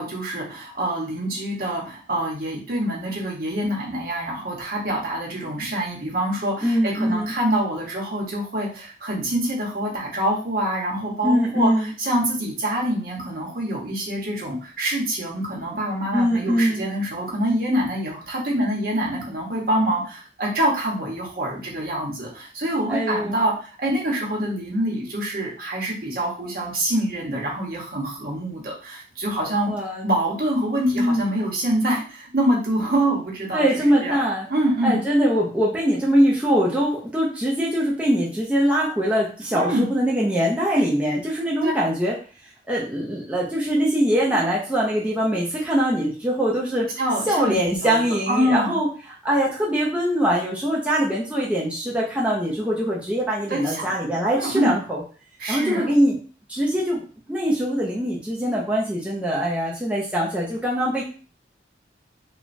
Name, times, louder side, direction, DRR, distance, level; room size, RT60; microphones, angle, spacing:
voice 1, 0.0-29.7 30.0-33.7 34.0-34.2 34.5-35.0 39.5-39.9 41.6-41.7 47.0-48.8 53.5-53.9 54.3-54.8 55.4-55.9, right 1 dB, 55° right, -3 dB, 0.9 m, -25 dB
voice 2, 6.6-7.4 11.2-11.9 16.1-16.9 22.9-23.4 29.7-30.1 30.9-31.3 33.5-34.5 34.8-42.1 42.7-46.9 47.3-48.9 49.2-55.0 55.5-56.2 56.5-61.0, equal, 5° right, -5 dB, 0.4 m, -22 dB
3.0 x 2.2 x 2.5 m, 0.38 s
head